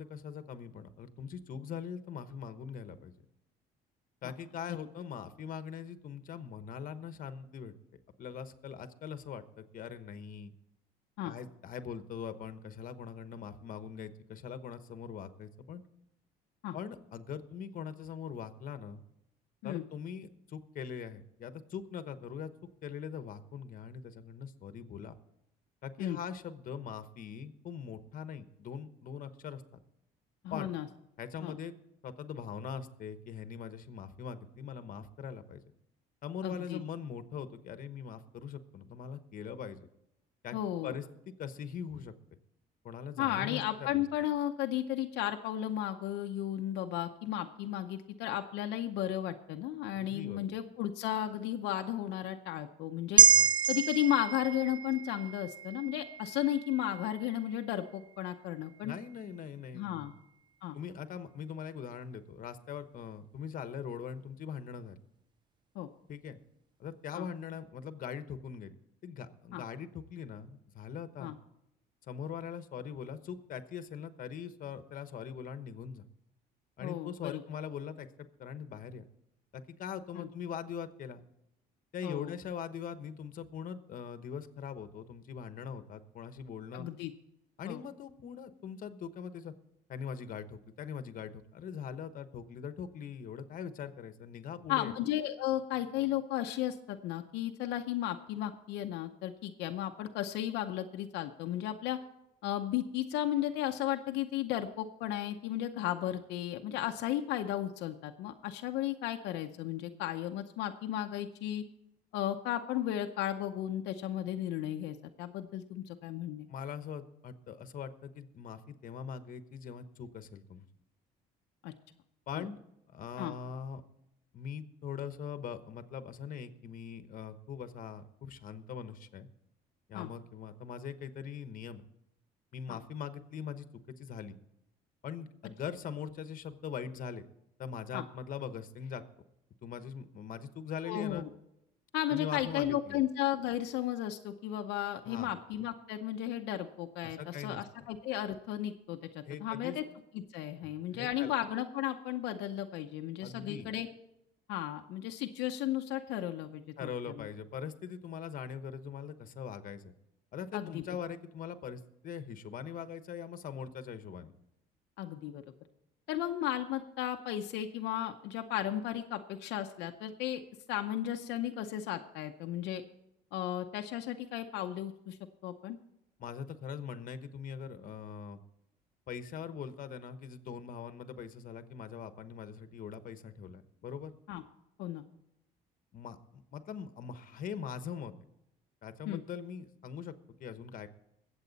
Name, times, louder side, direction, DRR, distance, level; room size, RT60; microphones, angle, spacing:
voice 1, 0.0-3.1 4.2-7.7 8.2-10.5 11.2-15.8 16.7-19.0 19.6-22.5 22.8-25.1 25.8-29.6 30.5-30.7 31.2-31.7 32.0-35.6 36.2-39.9 40.4-40.6 40.8-41.0 41.4-42.1 42.8-44.0 49.9-50.5 53.3-53.5 58.8-60.1 60.7-65.0 66.1-66.4 66.8-68.7 69.0-71.4 72.1-76.1 76.8-78.1 78.4-79.0 79.5-81.2 81.9-86.9 87.6-89.5 89.9-94.9 116.5-120.6 122.3-122.6 122.9-123.8 124.3-129.3 129.9-131.8 132.5-134.4 135.0-137.3 137.6-139.0 139.6-141.2 142.1-143.0 145.0-145.3 147.0-147.6 149.3-149.8 150.6-151.3 153.2-153.7 156.8-159.9 160.3-164.3 176.2-178.4 179.1-184.1 185.9-188.1 188.8-190.1 190.4-190.9, left 7 dB, 55° left, 11 dB, 1.1 m, -42 dB
voice 2, 30.4-30.9 31.4-31.6 36.4-36.8 40.5-40.9 43.2-53.2 53.7-58.9 59.7-60.1 60.6-60.8 65.7-65.9 67.1-67.3 69.5-69.6 71.2-71.3 76.8-77.4 80.1-80.3 82.0-82.3 86.7-87.1 87.6-87.8 94.7-102.0 102.4-111.6 112.1-116.5 121.6-121.7 122.4-122.5 123.2-123.3 129.9-130.1 132.7-132.8 137.9-138.0 140.9-141.3 141.9-149.8 150.1-153.9 154.5-156.9 157.2-157.3 160.5-160.8 165.0-165.4 166.1-170.4 170.7-172.8 173.3-175.2 175.4-175.8 184.3-184.4 184.8-185.0 189.1-189.2, left 12 dB, 90° left, 4 dB, 0.7 m, -34 dB
sound 1, 53.2-57.7 58.1-58.2, right 7 dB, 25° right, 0.4 m, -28 dB
22.0 x 8.0 x 4.1 m, 0.82 s
cardioid pair, 110°, 17 cm